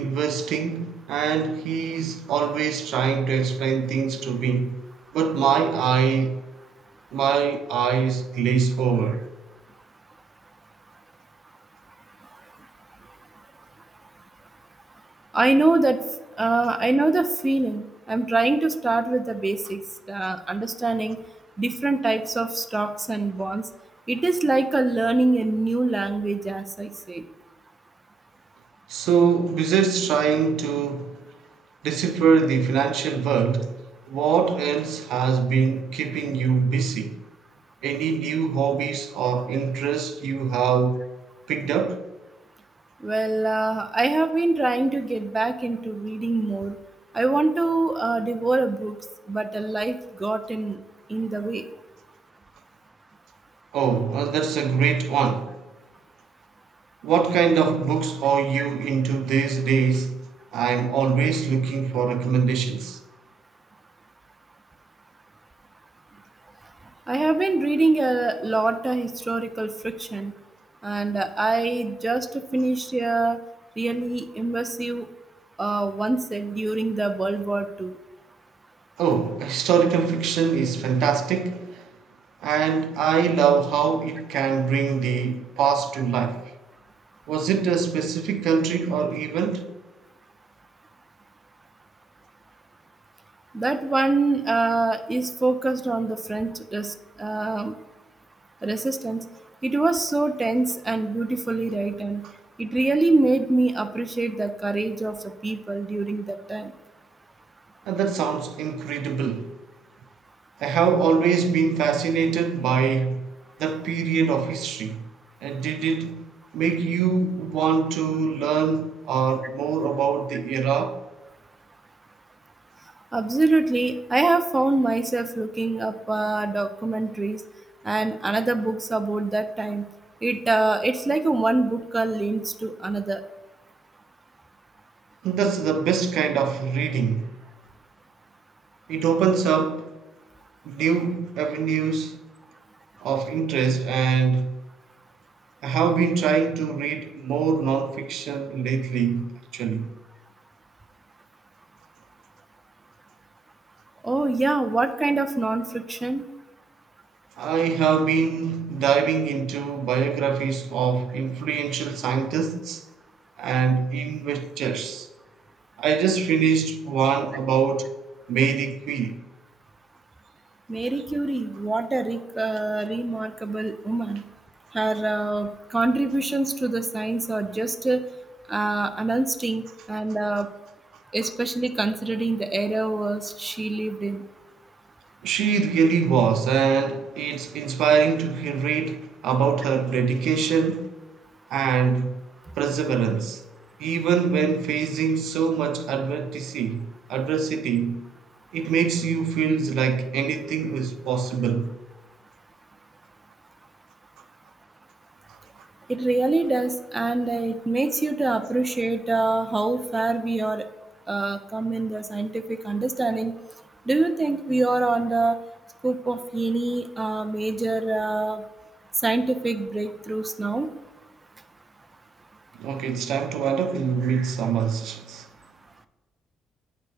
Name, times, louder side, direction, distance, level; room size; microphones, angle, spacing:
voice 1, 0.0-4.8 5.1-6.4 7.1-9.2 28.9-31.2 31.8-33.8 34.1-37.2 37.8-41.0 41.5-42.0 53.7-55.6 57.0-60.2 60.5-63.0 79.0-81.9 82.4-86.4 87.3-89.7 107.9-109.5 110.6-113.2 113.6-115.0 115.4-116.2 116.5-121.0 135.2-137.3 138.9-139.9 140.7-142.2 143.0-144.6 145.6-149.9 157.4-162.8 163.4-165.1 165.8-167.9 168.3-169.2 185.2-190.9 191.5-192.1 192.6-193.4 193.8-198.0 198.5-201.7 222.6-225.3, right 6 dB, 80° right, 0.7 m, -23 dB
voice 2, 15.3-16.0 16.4-19.8 20.1-21.2 21.6-23.7 24.1-27.2 43.0-46.8 47.1-49.0 49.3-50.8 51.1-51.6 58.6-58.7 67.1-70.3 70.8-72.3 72.5-73.4 73.8-75.1 75.6-77.9 93.5-97.7 98.6-99.2 99.6-102.2 102.6-106.7 123.1-127.4 127.8-129.9 130.2-133.2 154.0-156.2 170.7-174.2 174.7-178.0 178.5-180.5 181.1-184.2 205.9-210.6 211.1-213.3 213.9-215.4 215.8-218.4 219.0-220.7, right 2 dB, 15° right, 0.5 m, -24 dB
9.1 x 6.7 x 3.4 m
cardioid pair, 135°, 0 cm